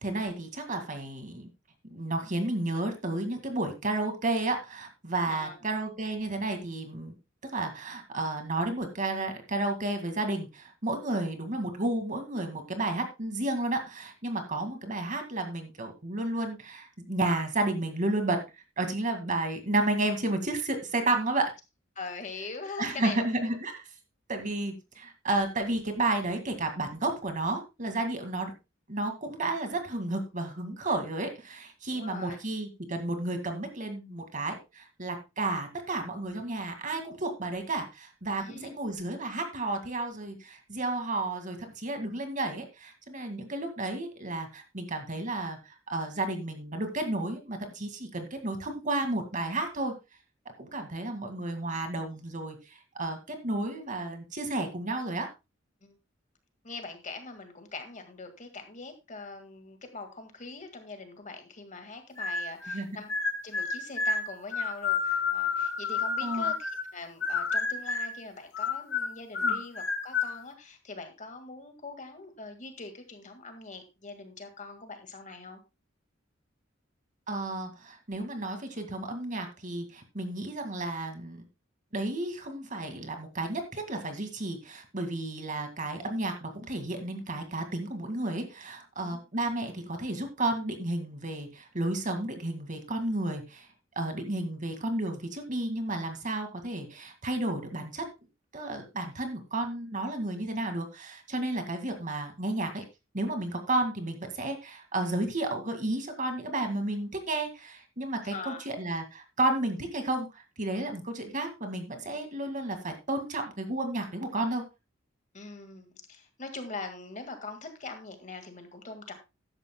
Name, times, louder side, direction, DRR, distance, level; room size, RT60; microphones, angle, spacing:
voice 1, 0.0-1.5 1.9-7.2 7.4-18.4 18.8-21.5 22.8-23.8 24.3-28.5 28.9-38.4 38.7-49.9 50.6-55.3 62.7-62.9 66.2-66.5 69.4-69.6 77.3-81.4 81.9-93.7 94.0-98.0 98.5-102.8 103.1-114.6, right 2 dB, 40° right, 6 dB, 2.1 m, -32 dB
voice 2, 5.3-5.6 22.0-23.2 31.9-32.4 38.4-38.7 55.8-56.0 56.6-63.1 63.4-75.6 89.0-89.2 108.2-108.6 115.3-119.1, left 3 dB, 40° left, 6 dB, 1.9 m, -42 dB
sound 1, 62.2-62.8 63.1-66.9 67.2-68.2 68.5-70.4, left 5 dB, 70° left, 1.2 m, -30 dB
14.0 x 11.0 x 2.2 m, 0.25 s
head